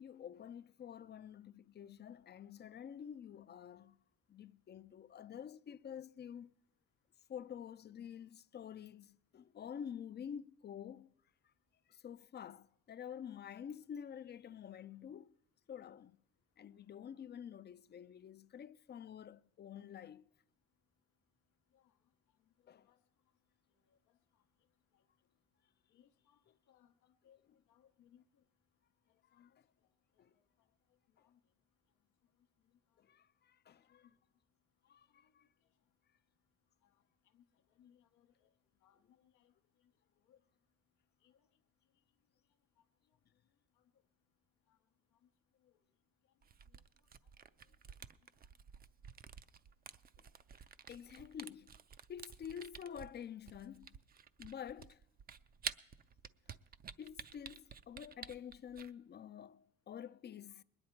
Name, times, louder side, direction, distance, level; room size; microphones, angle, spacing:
voice 1, 0.0-4.0 4.3-6.5 7.3-11.1 11.9-15.3 15.7-16.2 16.6-20.3 22.7-22.9 29.3-29.4 30.2-30.3 33.0-34.1 34.9-35.4 50.9-51.6 52.1-54.0 54.4-55.0 57.0-60.6, left 8 dB, 35° left, 0.4 m, -49 dB
voice 2, 25.9-26.4 26.7-28.2 29.3-29.5 30.2-30.3 31.2-31.4 33.7-34.1 36.8-36.9 37.3-37.4 37.8-38.5 38.8-39.5 40.3-40.4 41.2-41.4 44.7-44.8 45.6-45.7 46.7-46.8 51.2-51.3, left 10 dB, 85° left, 0.8 m, -69 dB
Camera, 46.4-58.9, right 7 dB, 30° right, 0.4 m, -51 dB
20.5 x 9.8 x 4.4 m
cardioid pair, 90°, 30 cm